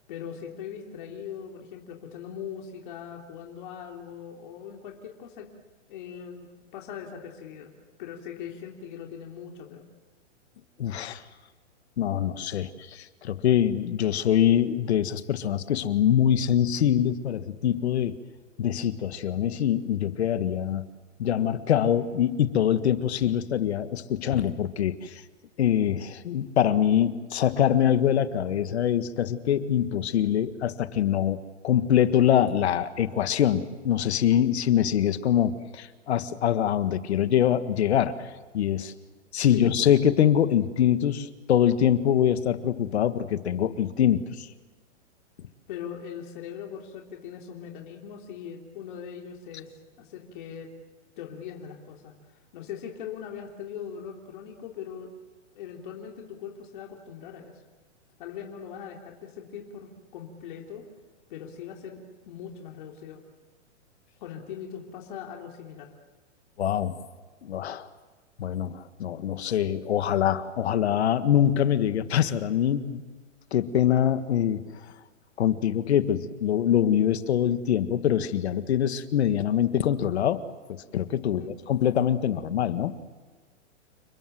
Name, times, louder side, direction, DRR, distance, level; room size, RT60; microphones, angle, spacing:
voice 1, 0.1-5.5 5.9-6.5 6.7-7.7 8.0-9.8 39.5-39.7 45.7-50.7 51.2-52.1 52.5-55.1 55.5-57.6 58.2-60.9 61.3-63.2 64.2-65.9 81.3-81.5, left 8 dB, 40° left, 0 dB, 3.3 m, -40 dB
voice 2, 10.8-11.2 12.0-18.2 18.6-20.9 21.2-25.2 25.6-38.1 38.5-38.9 39.3-44.5 66.6-67.0 67.4-67.9 68.4-73.0 73.5-74.7 75.4-80.4 80.7-83.0, left 10 dB, 60° left, 11 dB, 1.7 m, -24 dB
29.5 x 21.0 x 7.7 m, 1.3 s
hypercardioid pair, 165°, 37 cm